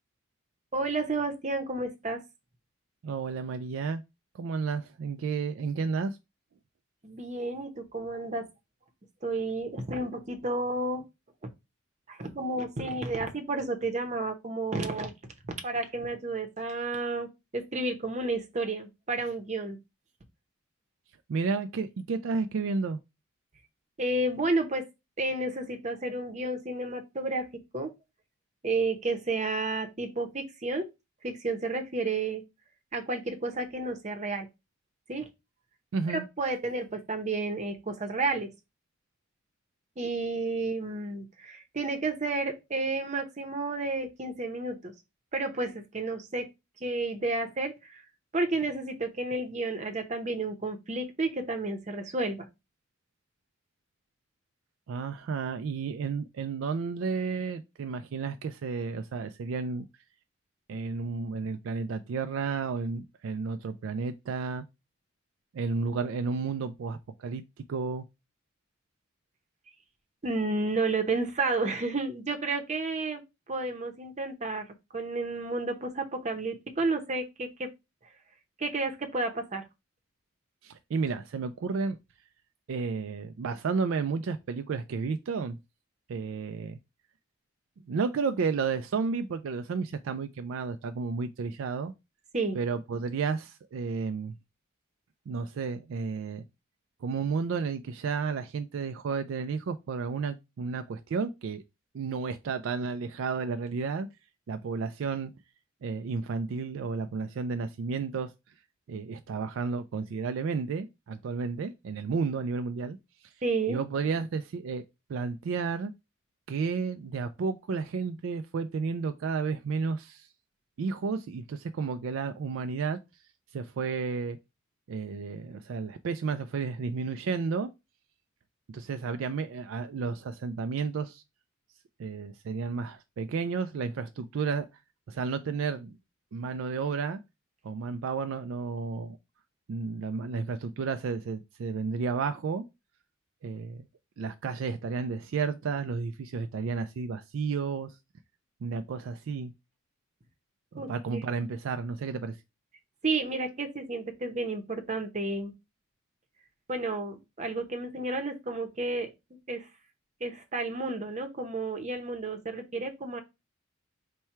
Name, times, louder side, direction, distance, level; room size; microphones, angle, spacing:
voice 1, 0.7-2.2 7.0-8.5 9.2-11.0 11.4-11.5 12.1-15.1 15.4-19.8 24.0-24.8 25.2-27.5 27.7-27.9 28.6-30.9 31.2-32.4 32.9-34.5 35.1-35.3 36.1-38.5 40.0-44.9 45.3-46.5 46.8-48.0 48.3-52.5 70.2-73.2 73.5-74.7 74.9-77.7 78.6-79.6 92.3-92.6 113.4-113.8 150.8-151.2 153.0-155.5 156.7-159.1 159.5-159.7 160.2-163.2, right 2 dB, 35° right, 0.7 m, -31 dB
voice 2, 3.0-4.0 4.3-6.2 21.3-23.0 35.9-36.2 54.9-59.9 60.7-64.6 65.5-67.4 67.7-68.1 80.6-82.0 82.7-85.6 86.1-86.8 87.9-91.9 92.5-94.3 95.3-96.4 97.0-101.6 101.9-104.1 104.5-105.3 105.8-108.3 108.9-113.0 113.7-114.8 115.1-115.9 116.5-120.3 120.8-123.0 123.5-124.4 124.9-127.7 128.7-131.2 132.0-134.7 135.1-136.0 136.3-137.2 137.6-139.2 139.7-142.6 143.4-143.9 144.2-147.9 148.6-149.5 150.7-152.4, right 5 dB, 70° right, 0.3 m, -32 dB
4.3 x 2.2 x 4.5 m
head